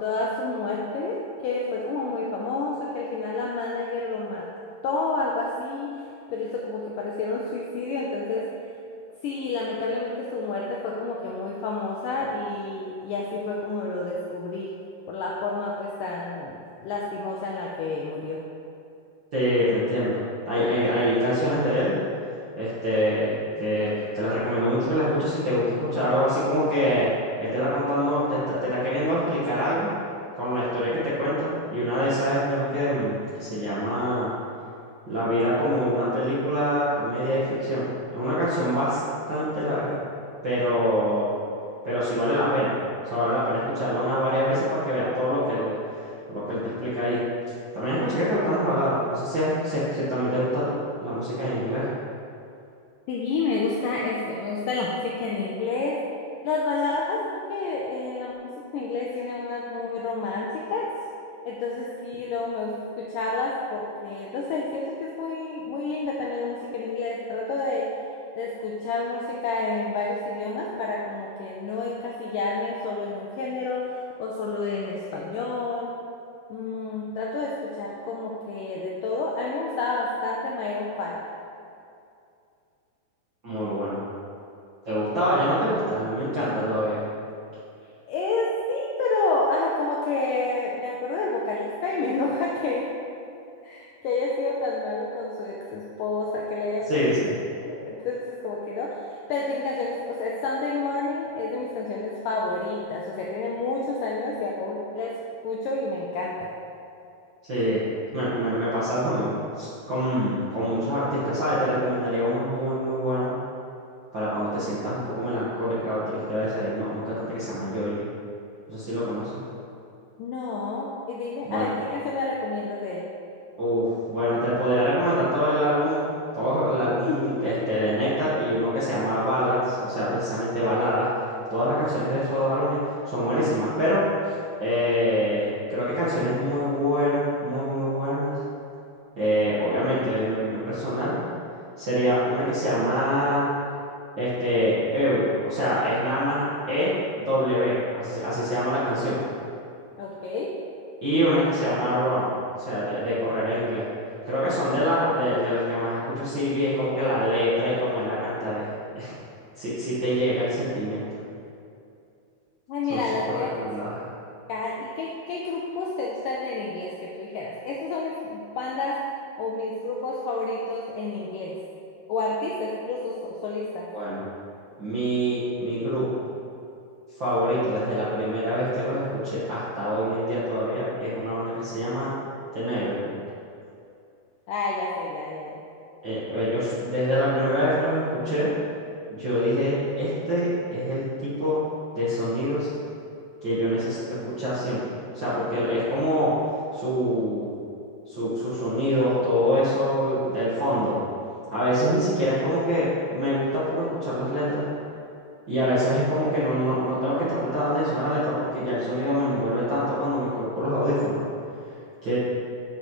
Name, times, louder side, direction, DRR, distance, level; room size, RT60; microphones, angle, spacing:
voice 1, 0.0-4.5 4.8-6.0 6.3-8.7 9.2-14.7 15.1-18.4 53.1-56.0 56.4-60.9 61.5-67.9 68.4-75.9 76.5-81.2 88.1-92.9 93.6-97.2 97.6-105.1 105.4-106.5 120.2-123.1 127.1-127.7 150.0-150.5 162.7-163.7 164.5-169.0 169.4-171.6 172.1-173.9 184.5-185.6, left 3 dB, 85° left, -2 dB, 1.9 m, -29 dB
voice 2, 19.3-21.9 22.6-27.1 27.4-29.9 30.3-34.3 35.1-37.8 38.1-39.0 39.3-40.0 40.4-41.3 41.8-42.7 43.0-47.2 47.7-50.7 51.0-51.9 83.4-84.0 84.8-87.0 96.9-97.2 107.4-107.8 108.1-113.3 114.1-118.1 118.7-119.3 121.4-121.7 123.6-131.1 131.5-132.8 133.1-138.3 139.2-141.2 141.8-143.4 144.2-149.2 151.0-153.9 154.2-159.1 159.6-161.0 162.9-163.0 163.5-164.0 173.9-174.2 174.8-176.3 177.2-182.1 182.5-183.1 186.0-188.5 189.1-191.6 191.9-192.7 193.4-196.3 196.7-197.4 198.1-201.0 201.5-204.6 205.5-211.2 212.0-212.2, equal, 70° right, -11 dB, 1.1 m, -25 dB
9.5 x 6.5 x 3.1 m, 2.5 s
omnidirectional pair, 4.5 m